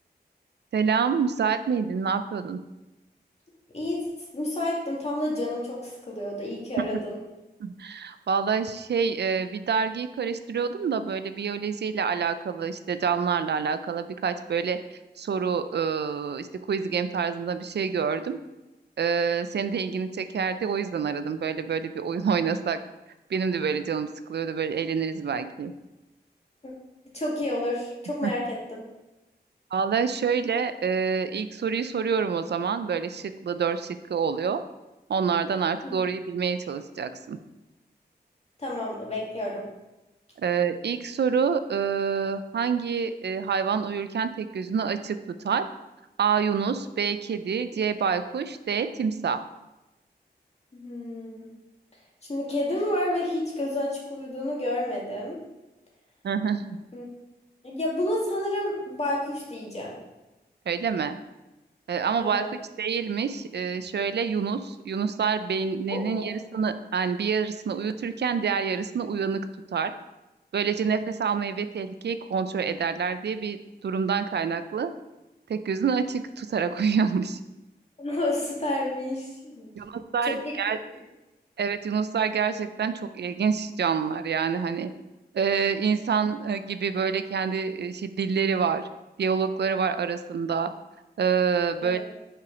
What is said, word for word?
Selam, müsait miydin? Ne yapıyordun? İyi, müsaittim. Tam da canım çok sıkılıyordu. İyi ki aradın. Vallahi şey, e, bir dergiyi karıştırıyordum da böyle biyolojiyle alakalı, işte canlılarla alakalı birkaç böyle soru, e, işte quiz game tarzında bir şey gördüm. E, senin de ilgini çekerdi, o yüzden aradım. Böyle böyle bir oyun oynasak. Benim de böyle canım sıkılıyordu, böyle eğleniriz belki. Çok iyi olur. Çok merak ettim. Vallahi şöyle, e, ilk soruyu soruyorum o zaman. Böyle şıklı, dört şıkkı oluyor. Onlardan artık doğruyu bilmeye çalışacaksın. Tamamdır, bekliyorum. Ee, ilk soru, e, hangi e, hayvan uyurken tek gözünü açık tutar? A. Yunus, B. Kedi, C. Baykuş, D. Timsah. Hmm. Şimdi kedim var ve hiç gözü açık uyuduğunu görmedim. Hı hı. Hmm. Ya buna sanırım baykuş diyeceğim. Öyle mi? E, ama Evet. baykuş değilmiş. E, şöyle Yunus, Yunuslar beyninin yarısını, yani bir yarısını uyuturken diğer yarısını uyanık tutar. Böylece nefes almayı ve tehlikeyi kontrol ederler diye bir durumdan kaynaklı. Tek gözünü açık tutarak uyuyormuş. Süpermiş. Yunuslar Çok iyi. ger evet, Yunuslar gerçekten çok ilginç canlılar, yani hani e, insan e, gibi böyle kendi e, şey, dilleri var, diyalogları var arasında. E, böyle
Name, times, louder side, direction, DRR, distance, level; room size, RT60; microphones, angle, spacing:
voice 1, 0.7-2.6 6.8-6.9 7.6-14.8 15.2-18.4 19.0-22.8 23.3-25.7 28.2-28.3 29.7-34.6 35.1-37.4 40.4-45.6 46.2-49.4 56.2-56.6 60.7-61.2 61.9-62.4 62.8-69.4 69.7-69.9 70.5-73.6 73.8-74.9 75.5-77.4 79.7-80.8 81.6-84.9 85.3-88.9 89.2-90.7 91.2-92.0, right 6 dB, 80° right, 11 dB, 0.5 m, -27 dB
voice 2, 3.7-4.1 4.3-7.2 26.6-26.7 27.1-28.8 35.8-35.9 38.6-39.6 50.7-51.5 52.3-55.4 56.9-57.0 57.6-60.0 62.2-62.5 65.9-66.3 78.0-79.7 80.2-80.6 91.8-92.0, left 1 dB, 40° left, -4 dB, 2.1 m, -30 dB
5.6 x 4.9 x 5.1 m, 1.0 s
wide cardioid pair, 90°, 17 cm